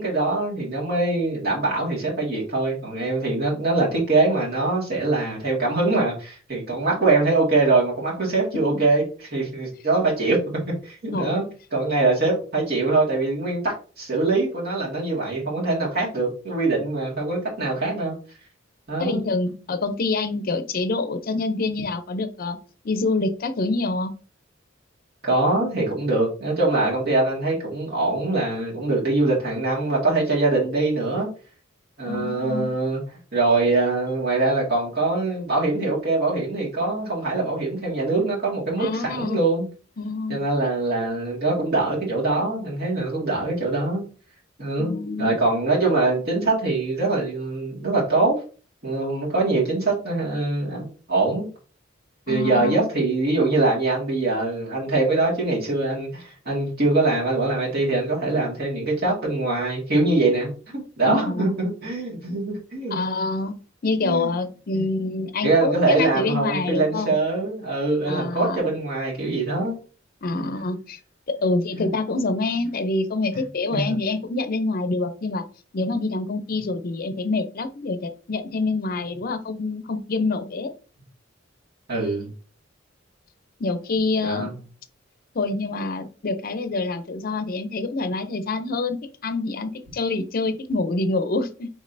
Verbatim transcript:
cái đó thì nó mới đảm bảo thì sếp phải duyệt thôi, còn em thì nó nó là thiết kế mà nó sẽ là theo cảm hứng mà, thì con mắt của em thấy ok rồi mà con mắt của sếp chưa ok thì đó phải chịu. Ừ. Đó, còn cái này là sếp phải chịu thôi, tại vì nguyên tắc xử lý của nó là nó như vậy, không có thể nào khác được, cái quy định mà không có cách nào khác đâu. Thế Đó. bình thường ở công ty anh kiểu chế độ cho nhân viên như nào, có được ờ, đi du lịch các thứ nhiều không? Có thì cũng được, nói chung là công ty anh anh thấy cũng ổn, là cũng được đi du lịch hàng năm và có thể cho gia đình đi nữa. Ờ, Ừ. rồi ờ, ngoài ra là còn có bảo hiểm thì ok, bảo hiểm thì có, không phải là bảo hiểm theo nhà nước, nó có một cái mức sẵn À. luôn, Ừ. cho nên là là nó cũng đỡ cái chỗ đó, anh thấy là nó cũng đỡ cái chỗ đó. Ừ. Ừ. Rồi còn nói chung là chính sách thì rất là rất là tốt. Ừ, có nhiều chính sách ờ, ổn. Thì giờ À. giấc thì ví dụ như làm như anh bây giờ anh thêm cái đó, chứ ngày xưa anh anh chưa có làm, anh vẫn làm i tê thì anh có thể làm thêm những cái job bên ngoài kiểu như vậy nè. Ừ. Đó. À, như kiểu ờ, ừm, Kiểu anh anh có post kế thể hoạch ở làm bên học ngoài đúng không? freelancer, ừ, À. làm coach cho bên ngoài kiểu gì đó. À. Ừ thì thực ra cũng giống em, tại vì công việc thiết kế của em thì em cũng nhận bên ngoài được, nhưng mà nếu mà đi làm công ty rồi thì em thấy mệt lắm, kiểu nhận nhận thêm bên ngoài đúng là không không kiêm nổi ấy. Ừ. Nhiều khi ờ, Đó. thôi, nhưng mà được cái bây giờ làm tự do thì em thấy cũng thoải mái thời gian hơn, thích ăn thì ăn, thích chơi thì chơi, thích ngủ thì ngủ.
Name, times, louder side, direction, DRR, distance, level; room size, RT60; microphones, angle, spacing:
voice 1, 0.0-10.4 10.8-11.4 11.7-18.1 18.9-19.2 25.2-31.3 32.0-33.0 33.3-39.7 40.3-44.0 44.6-44.9 45.2-48.4 48.8-51.5 52.3-63.0 64.0-64.3 64.7-64.9 65.4-69.8 70.3-70.4 71.7-71.9 73.7-73.9 81.9-82.3 84.2-84.5, right 2 dB, 55° right, -4 dB, 1.8 m, -23 dB
voice 2, 19.0-22.6 22.8-24.1 32.1-32.7 38.8-39.4 40.0-40.4 44.8-45.4 52.3-52.9 61.0-61.5 62.9-63.6 63.8-67.1 68.1-68.7 70.2-71.0 71.3-75.4 75.7-80.7 83.6-84.5 85.3-91.7, left 3 dB, 50° left, 9 dB, 0.6 m, -26 dB
5.2 x 3.6 x 2.6 m, 0.38 s
head